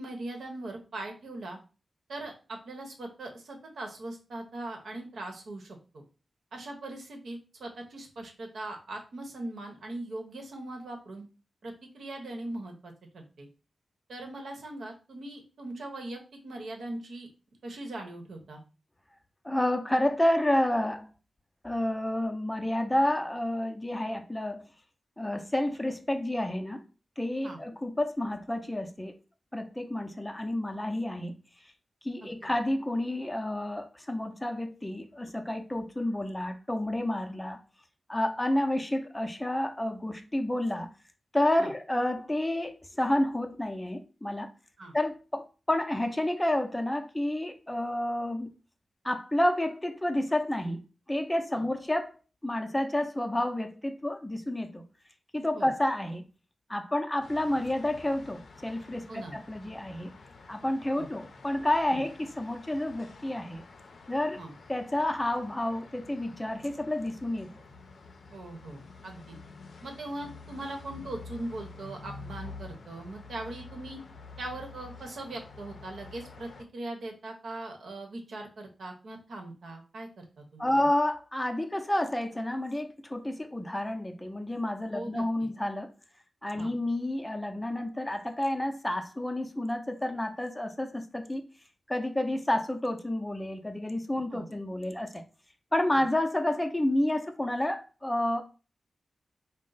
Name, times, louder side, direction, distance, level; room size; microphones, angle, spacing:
voice 1, 0.0-1.6 2.1-6.0 6.5-11.3 11.6-13.5 14.1-17.3 17.6-18.6 27.4-27.6 32.2-32.5 41.6-41.7 44.8-44.9 51.5-51.7 55.5-55.7 59.1-59.4 61.0-61.1 61.9-62.0 64.4-64.5 68.3-69.4 69.8-74.0 74.4-80.9 84.9-85.2 86.6-86.7 94.3-94.5 95.9-96.0, right 2 dB, 85° right, 0.9 m, -40 dB
voice 2, 19.4-21.1 21.6-24.6 25.2-26.8 27.2-29.1 29.5-31.4 32.0-37.6 38.1-40.9 41.3-44.5 44.9-48.5 49.0-54.8 55.3-56.3 56.7-60.1 60.5-63.6 64.1-64.4 64.7-67.5 80.6-85.9 86.4-91.5 91.9-95.2 95.7-98.4, left 1 dB, 10° left, 0.5 m, -30 dB
sound 1, 57.2-76.6, left 3 dB, 70° left, 0.5 m, -49 dB
4.1 x 2.0 x 3.8 m
wide cardioid pair, 80°, 0 cm